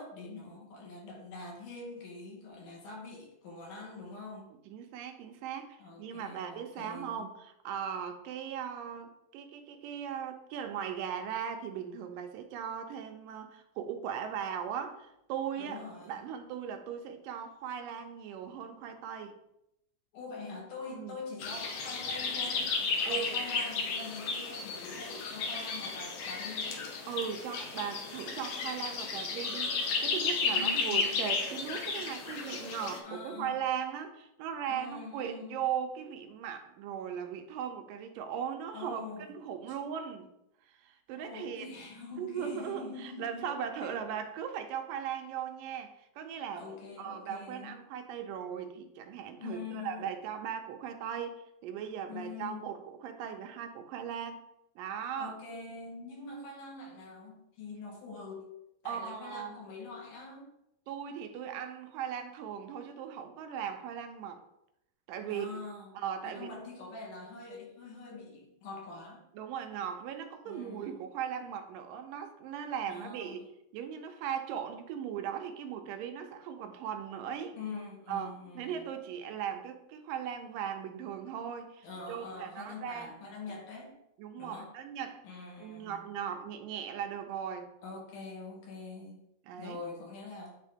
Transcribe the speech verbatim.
để nó, gọi là, đậm đà thêm cái, gọi là, gia vị của món ăn, đúng không? Chính xác, chính xác. Ô Nhưng kê, mà bà biết ô kê. sao hông? Ờ, cái, ơ, cái cái cái cái, ơ, tức là ngoài gà ra thì bình thường bà sẽ cho thêm, ơ, củ quả vào á. Tui Đúng á, rồi. bản thân tui là tui sẽ cho khoai lang nhiều hơn khoai tây. Ồ, vậy hả? Tôi tôi Ừm. chỉ cho khoai tây thôi. À, khoai lang, lần đầu tiên tôi nghe thấy là cho khoai lang vào cà cà ri. Ừ, cho bà thử cho khoai lang vào cà ri đi. Cái thứ nhất là nó ngồi sệt cái nước, cái thứ hai cái vị ngọt của cái khoai À. lang á, nó ra nó Ừm, quyện ừm. vô cái vị mặn rồi là vị thơm của cà ri. Trời ơi, nó hợp Ồ. kinh khủng luôn! Tui nói Ô thiệt. kê, ô kê. Lần sau bà thử là bà cứ phải cho khoai lang vô nha. Có nghĩa là, Ô kê, ô ờ, bà kê. quen ăn khoai tây rồi thì chẳng hạn thời xưa là bà Ừm. cho ba củ khoai tây, thì bây giờ bà cho Ừm. một củ khoai tây và hai củ khoai lang. Đó. Ô kê, nhưng mà khoai lang loại nào thì nó phù hợp? Tại là khoai lang Ờ. có mấy loại á. Tui thì tui ăn khoai lang thường thôi chứ tui hổng có làm khoai lang mật. Tại À, vì ờ, khoai tại lang vì mật thì có vẻ là hơi ấy, hơi hơi bị ngọt quá. Đúng rồi, ngọt với nó có cái mùi của Ừm. khoai lang mật nữa, nó nó làm nó bị À. giống như nó pha trộn những cái mùi đó thì cái mùi cà ri nó sẽ không còn thuần nữa ấy. Ừm, Ờ, ừm, thế nên ừm. tôi chỉ làm cái cái khoai lang vàng bình thường thôi, Ờ, chung là ờ, khoai nó lang ra vàng, khoai lang Nhật đấy. đúng Đúng rồi, không? nó Nhật, ừm, ngọt Ừm. ngọt, nhẹ nhẹ là được rồi. Ô kê, ô kê. Đấy. Rồi, có nghĩa là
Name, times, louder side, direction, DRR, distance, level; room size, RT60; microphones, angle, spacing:
voice 1, 0.0-4.5 5.8-7.3 15.6-16.3 20.1-22.7 23.0-26.9 30.5-31.2 33.0-33.7 34.7-35.7 38.7-39.3 39.7-39.8 41.2-44.0 46.5-47.8 49.4-50.1 52.1-52.6 55.2-58.5 58.8-60.5 65.3-69.2 70.5-71.0 72.9-73.5 77.5-78.8 81.8-83.9 84.4-84.7 85.2-86.0 87.8-89.3 89.6-90.6, left 3 dB, 70° left, -2 dB, 2.9 m, -44 dB
voice 2, 4.7-15.8 16.1-19.4 20.9-21.2 23.0-23.4 27.1-39.0 39.3-40.3 40.7-41.7 42.2-46.7 47.0-54.4 54.8-55.3 58.9-59.5 60.9-64.4 65.1-65.5 65.9-66.5 69.3-73.5 73.7-77.6 78.1-83.1 84.2-85.2 85.6-87.7 89.5-89.8, right 8 dB, 85° right, 6 dB, 2.3 m, -38 dB
sound 1, 21.4-33.0, left 4 dB, 90° left, 1.3 m, -33 dB
9.0 x 3.7 x 3.5 m, 0.83 s
omnidirectional pair, 3.9 m